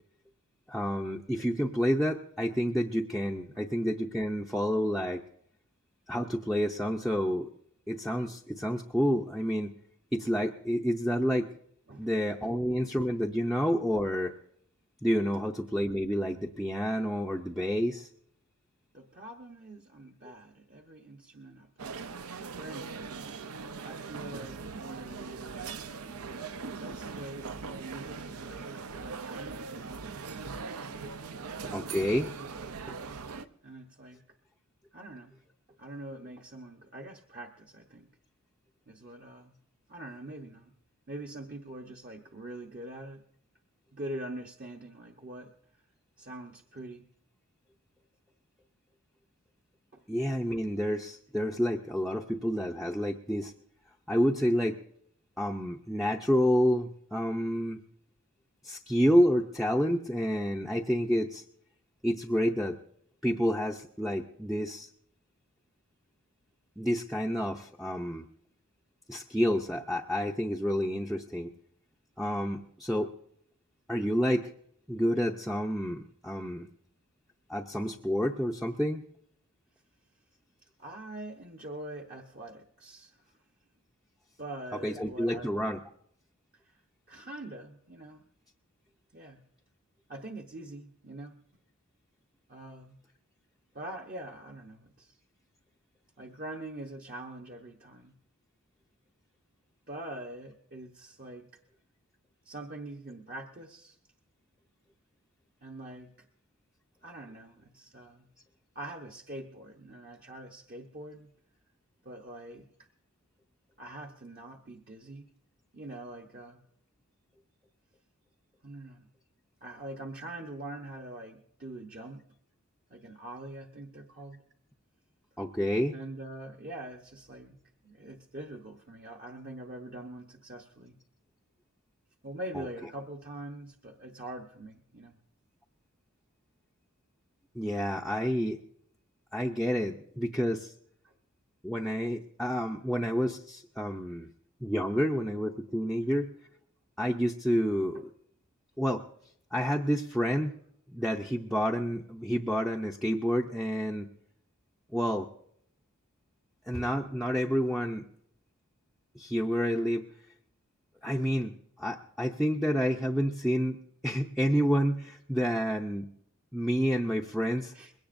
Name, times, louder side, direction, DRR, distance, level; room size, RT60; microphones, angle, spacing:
voice 1, 0.7-5.2 6.1-7.5 7.9-9.7 10.1-11.5 12.0-14.3 15.0-18.1 31.7-32.3 50.1-53.5 54.1-54.7 55.4-57.8 58.6-61.4 62.0-62.8 63.2-64.9 66.8-68.3 69.1-71.5 72.2-73.1 73.9-74.5 74.9-76.7 77.5-79.0 84.8-85.8 125.4-126.0 137.6-138.6 139.3-140.7 141.6-144.3 144.6-146.3 147.0-148.1 148.8-149.0 149.5-150.5 150.9-154.1 154.9-155.3 156.7-158.1 159.2-160.0 161.0-161.5 161.8-166.1 166.5-167.7, equal, ahead, -2 dB, 0.5 m, -29 dB
voice 2, 18.9-22.0 22.6-23.4 23.8-25.7 26.8-30.6 30.9-31.0 31.3-31.7 32.9-33.0 33.6-34.2 34.9-35.3 35.8-38.1 38.9-39.5 39.9-40.7 41.1-43.2 43.9-45.5 46.2-47.0 49.9-50.0 80.8-83.2 84.4-85.5 87.1-88.3 89.1-89.4 90.1-91.4 92.5-93.0 93.7-95.1 96.2-98.1 99.9-101.5 102.4-104.0 105.6-106.3 107.0-108.3 108.7-111.3 112.0-112.7 113.8-115.3 115.7-116.6 118.6-119.1 119.6-122.2 122.9-124.4 125.9-127.6 127.8-131.0 132.2-135.2 141.0-141.1 147.9-148.0 167.7-167.9, right 1 dB, 40° right, 0 dB, 1.0 m, -44 dB
sound 1, 21.8-33.4, right 4 dB, 80° right, 0.7 m, -40 dB
21.5 x 17.5 x 2.6 m, 0.68 s
head